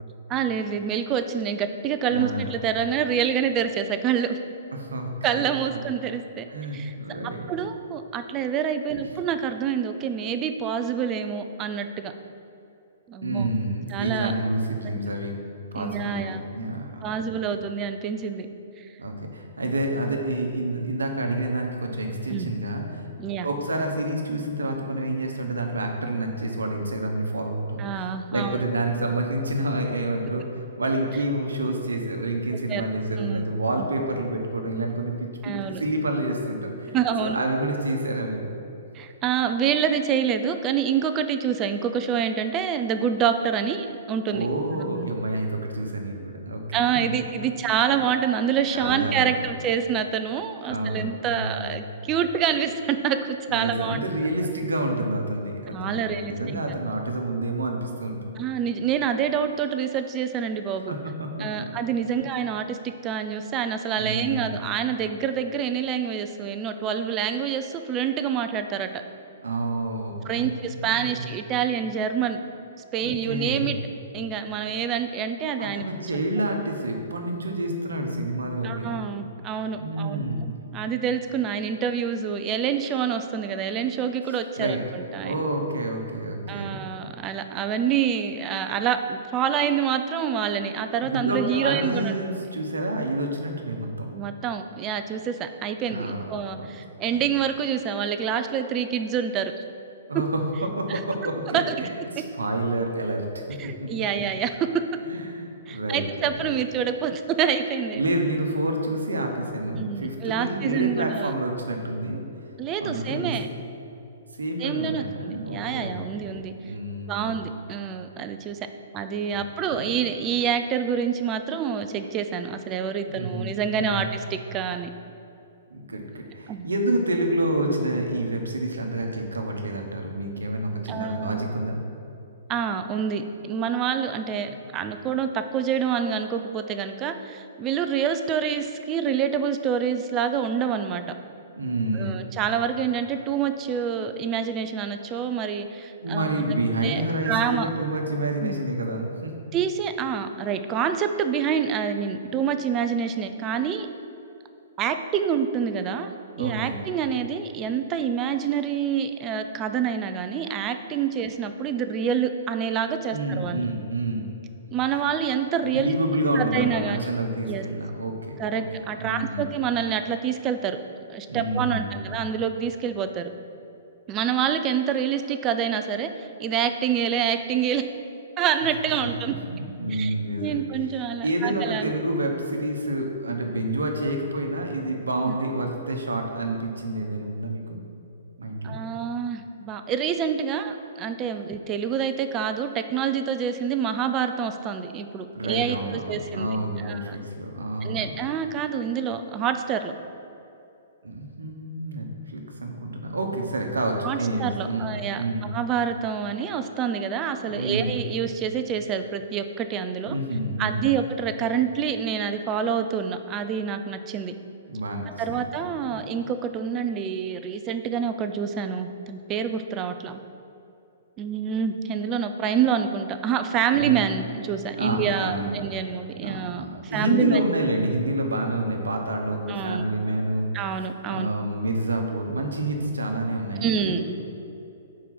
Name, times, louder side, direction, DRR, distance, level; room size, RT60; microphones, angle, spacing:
voice 1, 0.3-4.4 5.2-6.5 6.7-6.9 7.2-12.1 13.1-13.5 13.9-14.3 15.8-16.4 17.0-18.5 18.8-18.9 22.3-22.5 23.2-23.5 27.8-28.6 32.7-32.8 33.2-33.4 33.8-33.9 35.4-35.8 36.9-37.4 38.9-44.5 44.7-45.1 46.7-54.0 55.7-56.6 58.4-61.0 61.4-68.9 70.3-72.4 72.9-73.8 74.1-75.9 78.6-80.2 80.7-85.4 86.5-92.1 94.1-99.5 100.9-101.0 101.5-101.7 103.6-104.8 105.7-108.0 109.8-111.3 112.6-113.5 114.6-116.5 117.1-118.6 118.9-124.9 126.5-126.7 130.9-131.4 132.5-141.0 141.9-146.4 146.8-147.7 148.4-148.6 149.5-153.9 154.8-156.1 156.4-163.6 164.7-165.9 166.3-167.0 167.5-167.6 168.4-170.8 171.1-173.3 174.1-177.8 178.4-179.4 179.9-181.9 185.3-185.4 188.6-196.5 196.8-197.2 197.8-199.9 204.0-205.2 205.5-210.2 210.6-214.3 215.2-220.2 221.2-226.6 226.9-227.4 229.5-229.9 230.5-231.3 233.6-234.1, right 8 dB, 25° right, 8 dB, 0.4 m, -27 dB
voice 2, 2.1-2.5 4.7-5.1 5.4-5.5 6.5-7.5 13.2-15.3 15.7-17.3 19.0-23.0 23.4-38.5 44.3-46.6 46.9-47.2 48.7-49.4 50.6-51.8 53.5-58.4 60.9-61.3 61.6-61.7 62.2-62.3 64.0-64.6 69.4-71.3 73.0-73.7 75.6-78.9 79.8-80.6 84.2-84.8 85.1-86.8 91.0-94.1 95.9-96.3 96.6-96.7 97.1-97.3 100.1-100.5 100.7-104.3 105.0-106.4 107.9-112.2 112.8-113.6 114.4-116.2 116.5-117.4 119.3-119.9 123.0-123.5 123.8-124.1 125.7-131.8 141.5-142.2 146.0-149.3 156.4-156.8 163.1-164.3 165.7-168.6 169.0-169.5 171.3-172.1 179.0-180.6 181.2-187.8 188.4-188.7 195.3-198.1 201.0-205.5 207.5-208.0 210.0-211.0 214.7-215.5 215.9-216.1 223.7-224.0 224.8-225.6 226.2-230.5 231.1-234.1, right 1 dB, 75° right, 3 dB, 0.9 m, -28 dB
4.8 x 4.5 x 5.8 m, 2.8 s
figure-of-eight pair, 120°, 0 cm